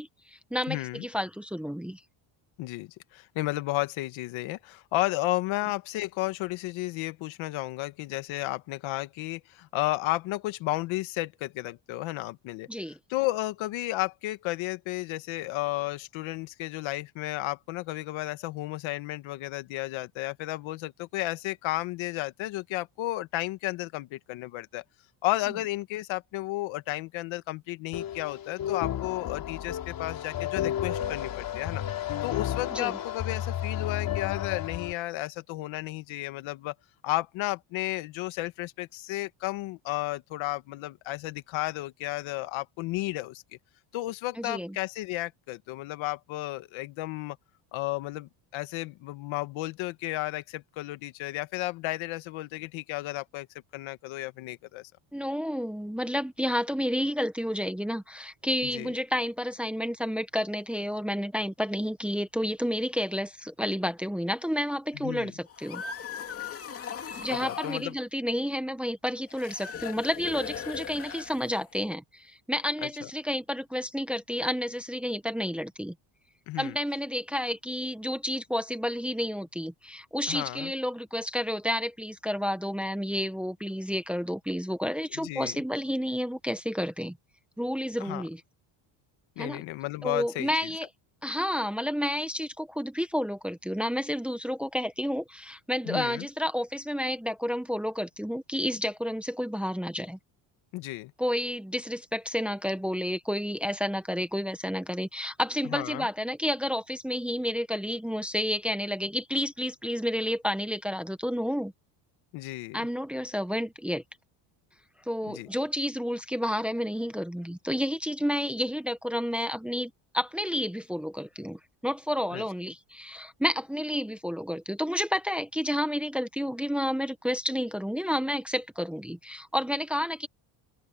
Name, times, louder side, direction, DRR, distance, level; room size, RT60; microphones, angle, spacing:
voice 1, 0.0-2.0 12.7-13.0 32.7-33.0 44.4-44.8 55.1-65.8 67.2-75.9 76.6-87.2 87.6-88.4 89.4-89.6 90.0-90.9 91.2-100.2 101.2-111.7 112.7-114.0 115.1-130.3, equal, ahead, 1.0 m, -30 dB
voice 2, 0.7-1.0 2.6-12.7 13.1-24.8 25.2-31.8 32.2-36.7 37.0-43.4 43.9-47.4 47.7-53.5 53.7-54.9 58.6-58.9 65.0-65.3 67.3-68.0 72.8-72.9 76.5-76.7 80.3-80.7 85.1-85.6 88.0-88.3 89.4-90.7 95.9-96.3 100.7-101.1 105.6-106.1 112.3-112.8 115.3-115.5 122.3-122.4, left 18 dB, 70° left, 1.4 m, -33 dB
sound 1, 27.9-34.9, left 11 dB, 45° left, 3.2 m, -32 dB
Voice Monster Rattle Mono, 65.5-67.9 69.3-71.7, left 7 dB, 25° left, 2.5 m, -38 dB
open air
cardioid pair, 165°, 50 cm